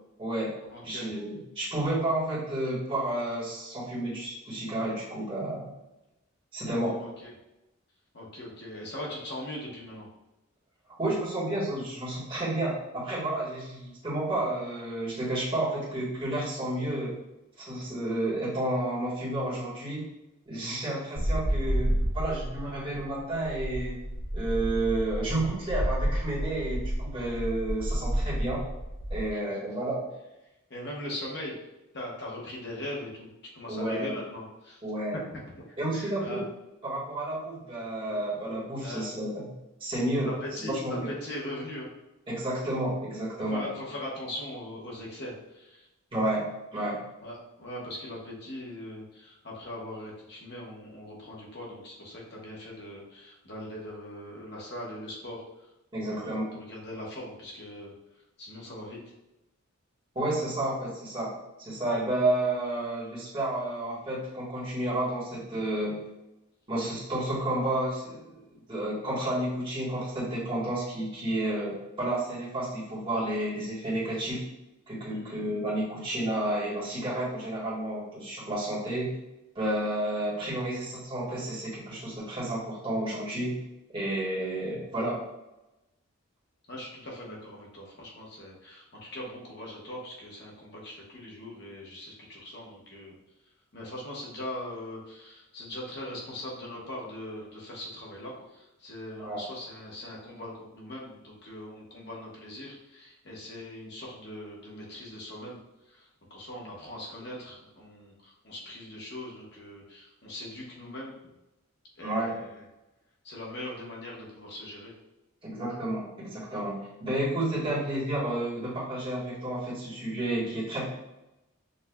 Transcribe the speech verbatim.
Ouais, OK. je je pouvais pas en fait, heu, boire, heu, sans fumer du de cigarette, du coup, bah, c'était mort. OK. OK, OK et ça va, tu te sens mieux depuis maintenant? Oui, je me sens bien, ça je me sens très bien. Après voilà, je je je te mens pas, heu, je te cache pas en fait que que l'air sent mieux, ce ce étant non-fumeur aujourd'hui, j'ai l'impression que voilà, je me réveille le matin et heu, je goûte l'air avec mes nez et du coup, beh, ça sent très bien et heu, voilà. Et même le sommeil, t'as as repris des rêves et tout, tu commences à rêver Ouais, maintenant. ouais. Et aussi la bouffe. Ah, Par rapport à la bouffe, bah, bah la bouffe, ça, ah, ça- c'est mieux, c'est l'appétit vachement mieux. l'appétit est revenu, hein. Exactement, Faut exactement. faire faut faire attention aux aux excès. Ouais, Ouais, ouais, ouais, ouais, parce que l'appétit, heu, après avoir arrêté de fumer, on on reprend du poids, donc c'est pour ça que tu as bien fait de d'aller vers, heu, la salle et le sport pour, heu, exactement. pour garder la forme puisque sinon ça va vite. Ouais, c'est ça, en fait, c'est ça. C'est ça. Et ben, j'espère, euh, en fait, qu'on continuera dans cette, euh, dans ce, dans ce combat euh, de- contre la nicotine, contre cette dépendance qui, qui est, euh, voilà, c'est néfaste. Il faut voir les, les effets négatifs que, que, Mmh. que la nicotine a et la cigarette, en généralement, sur la santé. Euh, prioriser sa santé, c'est, c'est quelque chose de très important aujourd'hui. Et voilà. Ouais, je suis tout à fait d'accord avec toi. Franchement, c'est en tout cas bon courage à toi puisque c'est un combat que je fais tous les jours et je sais ce que tu ressens donc heu, mais franchement, c'est déjà, heu, c'est déjà très responsable de nos parts de de faire ce travail-là. C'est en Ouais, soi, c'est un c'est un combat contre nous-mêmes, donc heu, on combat nos plaisirs et c'est une sorte de de maîtrise de soi-même. Donc en soi, on apprend à se connaître, on on se prive de choses, donc heu, on s'éduque nous-mêmes ouais. et c'est la meilleure des manières de pouvoir se gérer. Exactement, exactement. Ben écoute, c'était un plaisir euh, de partager avec toi en fait ce sujet qui est très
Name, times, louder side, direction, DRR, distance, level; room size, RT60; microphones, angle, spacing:
voice 1, 0.2-0.5 0.8-5.7 6.5-7.1 11.0-17.1 17.6-20.0 20.5-24.0 24.3-28.7 29.1-30.0 33.7-34.2 34.8-35.2 35.8-36.5 36.8-39.5 39.8-41.1 42.3-43.6 46.1-47.0 55.9-56.6 60.1-61.3 61.6-66.0 66.7-74.4 74.9-79.1 79.5-83.6 83.9-85.2 99.2-99.4 112.0-112.3 115.4-120.9, right 1 dB, 25° right, -8 dB, 1.4 m, -31 dB
voice 2, 0.7-1.1 7.0-7.3 8.1-10.1 30.7-31.5 31.9-33.3 33.5-34.8 35.5-35.6 35.9-36.4 38.0-38.2 38.8-39.0 40.2-41.9 43.5-45.9 47.2-55.4 55.9-57.9 58.4-59.0 75.1-75.4 86.7-93.2 93.7-105.6 105.9-111.1 112.0-112.5 113.2-114.9, left 1 dB, 50° left, -3 dB, 1.0 m, -40 dB
sound 1, 21.2-29.3, right 1 dB, 80° right, 1.1 m, -30 dB
6.3 x 2.5 x 2.2 m, 0.94 s
head